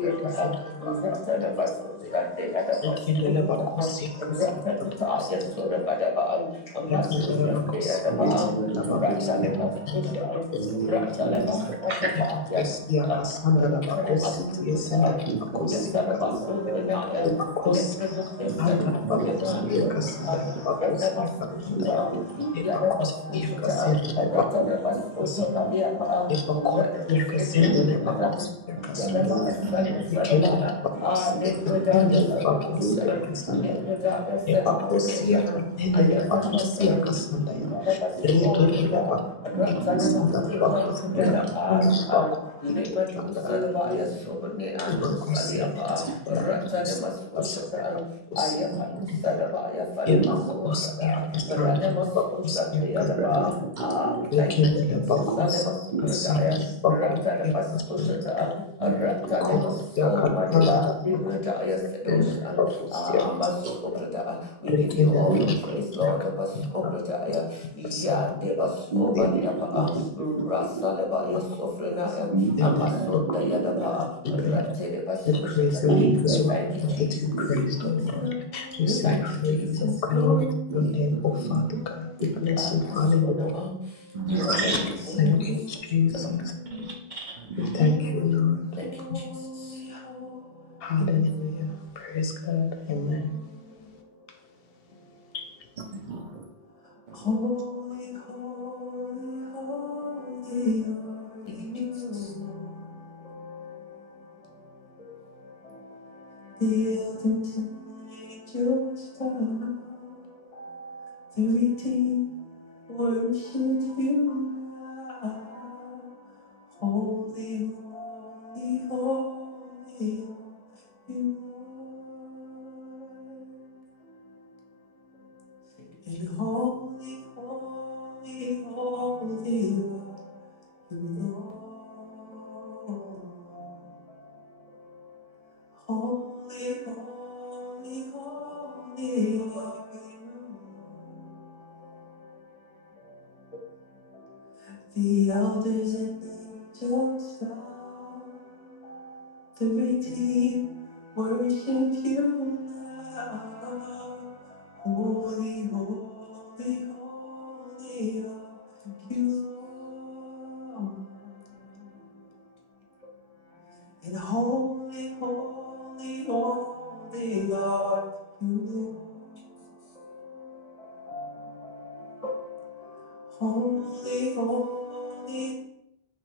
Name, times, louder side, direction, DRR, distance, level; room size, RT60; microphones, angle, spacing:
voice 1, 0.0-8.5 8.8-15.2 15.6-27.0 27.3-27.7 28.0-28.5 28.7-33.2 33.5-35.6 35.9-42.3 42.6-53.6 53.8-54.5 55.4-62.6 62.9-63.5 63.8-75.5 75.9-76.0 76.3-77.1 77.8-81.0 81.5-87.1 87.8-91.9 92.6-94.2 94.7-95.4 96.6-162.5 163.0-175.5, left 3 dB, 40° left, -1 dB, 0.8 m, -31 dB
voice 2, 2.8-3.5 3.7-4.1 6.9-8.0 8.8-9.0 9.9-10.1 10.8-10.9 12.5-15.2 15.6-16.2 17.2-17.3 17.6-18.2 18.6-21.3 21.7-22.0 22.5-24.3 25.2-25.4 26.3-26.8 27.1-29.2 30.1-30.7 31.1-31.3 31.9-32.7 33.0-33.2 33.5-33.8 34.5-35.5 35.8-37.7 38.2-39.2 40.0-41.3 41.7-42.2 42.7-42.8 43.4-43.5 44.9-45.7 46.3-46.4 46.8-47.0 47.3-47.6 48.3-48.6 49.2-49.4 50.1-50.2 50.6-51.8 52.4-53.1 54.3-55.6 56.1-57.2 57.4-58.1 59.4-59.6 60.0-60.9 62.1-63.3 64.7-65.3 66.0-66.1 66.5-66.6 67.9-68.2 68.6-68.7 69.1-69.3 69.8-69.9 72.6-73.2 74.2-74.6 75.3-76.6 76.8-80.5 80.7-83.5 85.2-85.6 85.9-86.4 87.6-88.6 89.1-89.2 90.8-93.4 95.3-95.5, left 4 dB, 70° left, 5 dB, 0.8 m, -25 dB
voice 3, 7.3-7.6 8.1-9.8 10.6-12.3 13.0-13.1 15.3-15.8 16.2-16.4 16.6-16.8 18.4-20.3 21.5-22.2 24.2-25.0 25.4-25.7 26.0-26.1 27.6-28.3 29.0-30.3 31.0-32.1 32.8-34.1 36.3-36.6 37.4-37.8 38.1-38.2 39.5-40.5 41.1-41.7 43.2-44.2 45.9-46.1 46.7-46.8 48.7-49.1 50.1-50.7 51.3-51.8 53.2-54.3 55.2-55.6 55.9-56.2 58.8-59.6 60.2-60.3 62.1-62.4 63.6-63.8 65.3-65.8 68.9-70.9 71.2-71.3 72.3-74.7 75.8-76.5 77.0-77.1 77.3-78.3 80.7-81.8 82.2-82.7 84.1-84.8 86.7-88.1 96.0-96.5 97.1-97.3, right 3 dB, 55° right, 0 dB, 0.7 m, -30 dB
3.3 x 2.9 x 4.5 m, 0.77 s
omnidirectional pair, 1.0 m